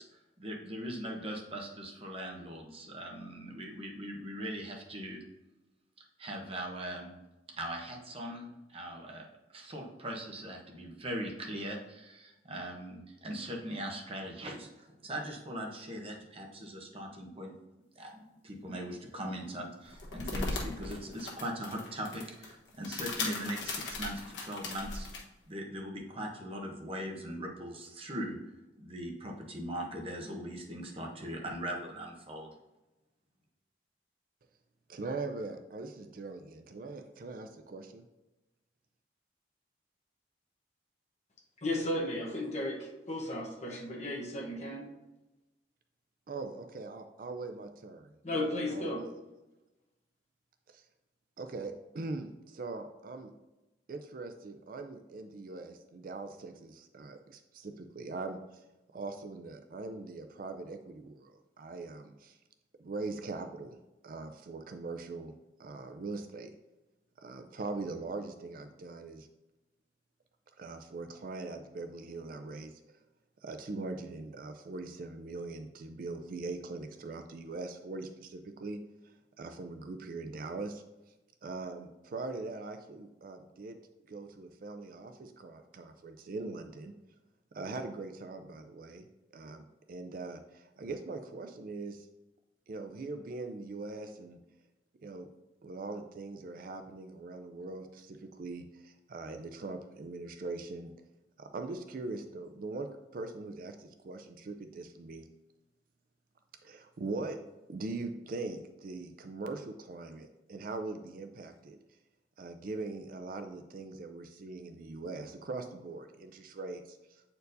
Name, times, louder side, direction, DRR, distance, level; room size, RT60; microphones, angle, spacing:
voice 1, 0.0-5.2 6.2-7.2 7.6-9.3 9.5-17.5 18.0-25.1 25.5-28.4 28.8-32.5, equal, 30° right, 1 dB, 0.9 m, -40 dB
sound 1, 19.9-25.2, left 3 dB, 80° left, 1.2 m, -38 dB
voice 2, 34.9-38.0 46.3-49.1 50.7-50.8 51.4-53.3 53.9-58.6 58.9-62.4 62.8-63.8 64.0-65.3 65.6-66.5 67.2-69.3 70.6-73.0 73.4-78.8 79.0-80.8 81.4-83.8 84.1-86.9 87.5-89.0 89.3-92.1 92.7-94.4 95.0-95.3 95.6-100.9 101.4-105.2 106.6-107.4 107.7-111.8 112.4-117.2, right 3 dB, 50° right, 7 dB, 0.4 m, -41 dB
voice 3, 41.6-44.9 48.2-49.1, left 1 dB, 40° left, 0 dB, 1.0 m, -34 dB
8.0 x 4.4 x 2.6 m, 1.0 s
head